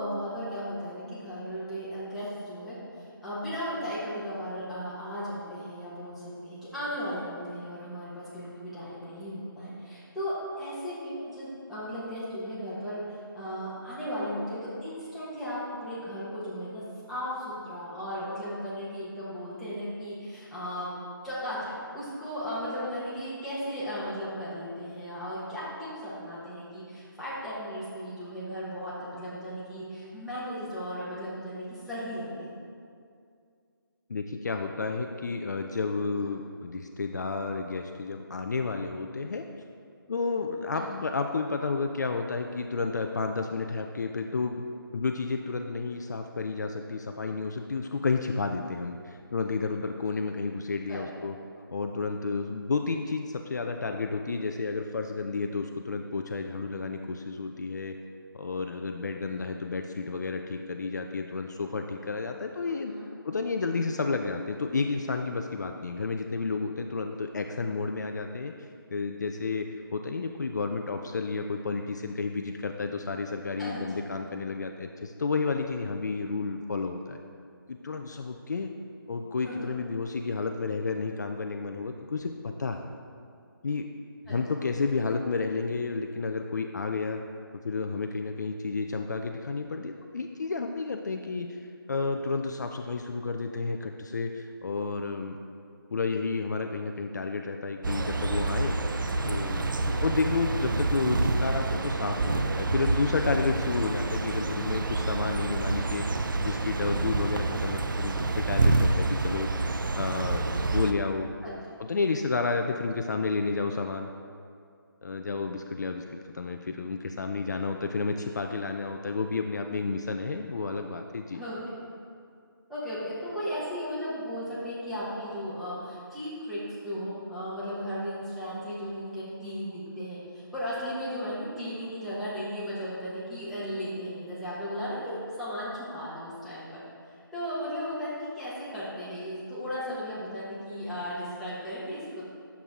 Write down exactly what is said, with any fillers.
बहुत बार क्या होता है ना कि घर पे अ, गेस्ट जो है अ, बिना बताए कभी-कभार अ, आ जाते हैं या बोल सकते हैं कि आने वाले होते हैं और हमारे पास बिल्कुल भी टाइम नहीं होता है। तो ऐसे में जब अ, मतलब गेस्ट जो है घर पर अ, आने वाले होते हैं तो इंस्टेंटली आप अपने घर को जो है ना साफ-सुथरा और मतलब होता है ना कि एकदम बोलते हैं ना कि अ, चकाचक उसको अ, मतलब होता है ना कि कैसे अ, मतलब कर लेते हैं और क्या टिप्स अपनाते हैं कि फ़ाइव टेन मिनट्स में ही जो है घर बहुत मतलब होता नहीं कि मैनेज्ड और मतलब होता नहीं कि सही लगे? देखिए क्या होता है कि अ, जब रिश्तेदार गेस्ट जब आने वाले होते हैं तो हाँ आप जी। आपको भी पता होगा क्या होता है कि तुरंत पाँच दस मिनट है आपके पे तो जो चीज़ें तुरंत नहीं साफ़ करी जा सकती, सफाई नहीं हो सकती, उसको कहीं छिपा देते हैं हम। तुरंत इधर-उधर कोने में कहीं घुसेड़ दिया करेक्ट। उसको और तुरंत दो तीन चीज़ सबसे ज़्यादा टारगेट होती है। जैसे अगर फर्श गंदी है तो उसको तुरंत पोछा या झाड़ू लगाने की कोशिश होती है और अगर बेड गंदा है तो बेडशीट वगैरह ठीक करी जाती है, तुरंत सोफ़ा ठीक करा जाता है। तो ये हुँ, होता नहीं है जल्दी से सब लग जाते हैं। तो एक इंसान की बस की बात नहीं है। घर में जितने भी लोग होते हैं तुरंत एक्शन मोड में आ जाते हैं। अ, जैसे होता नहीं है जब कोई गवर्नमेंट ऑफिशियल या कोई पॉलिटिशियन कहीं विजिट करता है तो सारे सरकारी हाँ बंदे जी। काम करने लग जाते हैं अच्छे से, तो वही वाली चीज़ यहाँ भी रूल फॉलो होता है कि तुरंत सब उठ के और कोई हाँ, हाँ। कितने भी बेहोशी की हालत में रहेगा नहीं काम करने का मन होगा क्योंकि उसे पता है कि हाँ हम तो जी। कैसे भी हालत में रह लेंगे लेकिन अगर कोई आ गया तो फिर हमें कहीं न कहीं चीज़ें चमका के दिखानी पड़ती है। तो वही चीज़ें हम भी करते हैं कि अ, तुरंत साफ-सफाई शुरू कर देते हैं खट से और पूरा यही हमारा कहीं न कहीं टारगेट रहता है कि जब तक वो आएँ तो और देखिए वो जब तक जिनका आ रहा होता है तो साफ नहीं दिख रहा है। फिर दूसरा टारगेट शुरू हो जाता है कि अगर घर में कुछ सामान नहीं है, मान लीजिए बिस्किट और दूध वगैरह खत्म है, तो फिर दूसरे टारगेट रहता है कि चलो अ, वो ले आओ। हाँ जी। होता नहीं है रिश्तेदार आ जाते हैं फिर उनके सामने लेने जाओ सामान। अ, जाओ बिस्किट ले आओ, बिस्किट खत्म है, फिर उनके सामने ही जाना होता है, फिर हमें छिपा के लाना होता है, वो भी अपने आप में एक मिशन है, वो अलग बात है। जी। ओके। Okay, okay. तो कोई ऐसी मतलब बोल सकते हैं कि आपकी जो अ, चीट ट्रिक्स जो हो अ, मतलब घर में इंस्टेंटली जो नीट एंड क्लीन दिखते हैं, पर असली में जो है ना क्लीनिंग की जगह नहीं मतलब होता है ना कि अ, लेते हैं। जैसे आपने बोला ना कि हम सामान छुपा दें उस टाइम पर। तो मतलब होता है ना कि कैसे करते हैं ये? थोड़ा-सा मतलब होता है ना कि अ, डिस्क्राइब करेंगे इसको?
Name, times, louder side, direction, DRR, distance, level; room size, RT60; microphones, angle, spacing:
voice 1, 0.0-16.8 17.1-20.9 21.2-32.5 36.1-36.3 40.7-40.9 50.9-51.1 62.8-63.1 73.6-73.9 79.4-79.7 84.3-84.4 100.9-101.1 111.4-111.6 121.3-121.6 122.7-136.8 137.3-142.2, equal, ahead, -13 dB, 1.3 m, -36 dB
voice 2, 34.1-39.5 40.1-44.6 44.9-51.4 51.7-57.9 58.3-63.0 63.2-68.5 68.9-77.2 77.7-78.7 79.1-82.9 83.6-83.9 84.3-87.2 87.6-91.6 91.9-95.4 95.9-98.8 99.2-106.0 106.4-109.5 109.9-110.5 110.7-111.3 111.8-114.1 115.0-121.4, left 4 dB, 50° left, 4 dB, 0.4 m, -31 dB
sound 1, 97.8-110.9, right 2 dB, 60° right, 0.6 m, -28 dB
9.0 x 7.0 x 3.6 m, 2.3 s
figure-of-eight pair, 160°, 12 cm